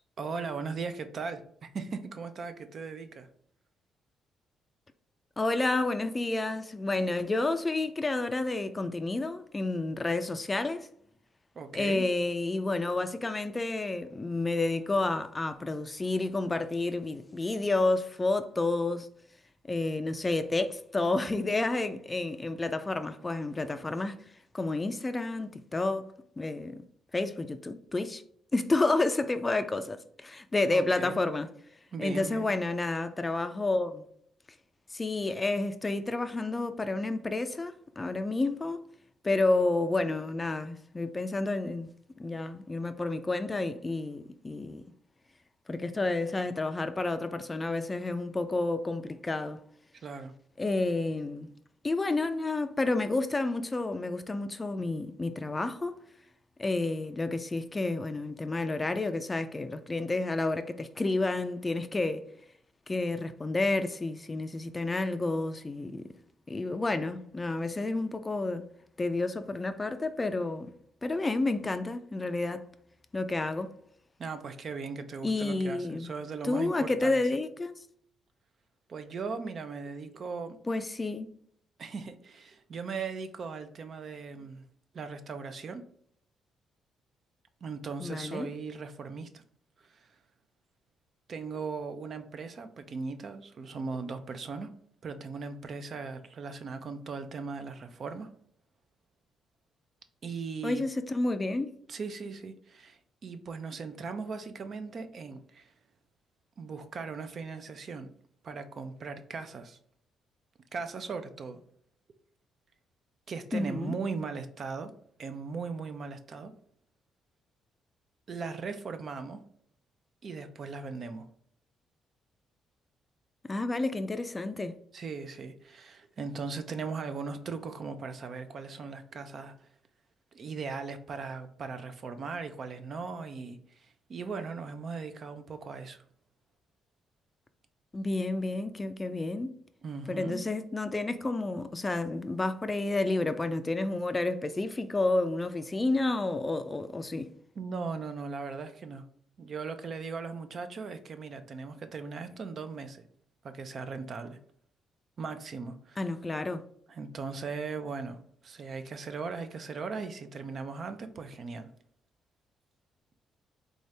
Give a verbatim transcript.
Hola, buenos días, ¿qué tal? ¿Cómo estás? ¿A qué te dedicas? Hola, buenos días. Bueno, yo soy creadora de contenido en redes sociales Ok, eh, y bueno, básicamente me dedico a, a producir y compartir vi- vídeos, fotos, eh, no sé, texto, ideas en, en- en plataformas, pues en plataformas como Instagram, TikTok, eh, Facebook, YouTube, Twitch, todo ese tipo de cosas, de, de ok, plataformas. bien, Entonces, bien. bueno, nada, trabajo. Sí, eh, estoy trabajando para una empresa ahora mismo, pero bueno, nada, estoy pensando en en ya irme por mi cuenta y, y- y- porque esto de, ¿sabes? De trabajar para otra persona a veces es un poco complicado. Claro, Eh, y bueno, nada, pero me gusta mucho, me gusta mucho mi, mi trabajo. Eh, lo que sí es que, bueno, el tema del horario, que sabes que los clientes a la hora que te escriban tienes que, que responder si, si necesitan algo, si, y bueno, no, a veces es un poco tedioso por una parte, pero, pero bien, me encanta en realidad lo que hago. ah, pues qué bien que te guste lo que haces, ¿Y eso es de lo más tú a qué te importante. dedicas? Pues yo, mira, me dedico, Pues sí. yo me dedico al tema de mm, la restauración, entonces Vale. soy reformista. Tengo una empresa pequeñita, solo somos dos personas, pero tengo una empresa relacionada con todo el tema de las reformas. Oye, Y eso está muy bien. sí, sí, sí. Y pues nos centramos básicamente en buscar una financiación para comprar casas, casas sobre todo, que estén en Ujú. muy mal estado, en muy, muy mal estado, las reformamos y después las vendemos. Ah, vale, qué interesante. Sí, sí. Entonces tenemos algunos trucos como para saber cuáles son las casas ideales para, para reformar y cuáles no. Y, y bueno, nos hemos dedicado un poco a eso. Bien, bien, qué, qué bien. Pero Ujú. entonces no tienes como, o sea, vas por ahí de libre, pues no tienes un horario específico en una oficina o, o, o- o sí. No, no, no, la verdad es que no. Yo lo que le digo a los muchachos es que, mira, tenemos que terminar esto en dos meses para que sea rentable, máximo. Ah, no, claro. Entonces, bueno, si hay que hacer horas, hay que hacer horas y si terminamos antes, pues genial.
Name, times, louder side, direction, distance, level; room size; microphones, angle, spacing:
voice 1, 0.2-3.3 11.6-12.0 30.7-31.2 31.9-32.5 50.0-50.3 74.2-77.2 78.9-80.6 81.8-84.6 84.9-85.8 87.6-89.4 89.8-90.1 91.3-94.7 95.0-98.3 100.2-100.9 101.9-105.7 106.6-108.1 108.4-109.8 110.7-111.6 113.3-114.9 115.2-116.5 118.3-119.4 120.2-121.3 124.9-129.7 130.3-136.0 139.8-140.4 147.6-149.0 149.4-153.0 153.4-154.4 155.2-156.0 156.9-161.7, right 4 dB, 50° right, 0.5 m, -38 dB
voice 2, 5.4-10.9 11.7-19.1 19.7-24.2 24.5-26.8 27.1-28.2 28.5-31.5 32.0-34.0 34.9-38.8 39.2-41.9 42.2-44.8 45.7-49.6 50.6-51.5 51.8-56.0 56.6-62.3 62.9-66.0 66.5-68.7 69.0-70.7 71.0-72.7 73.1-73.7 75.2-76.1 76.4-77.7 80.7-81.3 88.0-88.5 100.6-101.8 113.5-113.9 123.5-124.8 137.9-139.6 140.1-147.3 156.0-156.6, left 2 dB, 20° left, 0.4 m, -30 dB
3.6 x 2.7 x 3.2 m
cardioid pair, 90°, 0 cm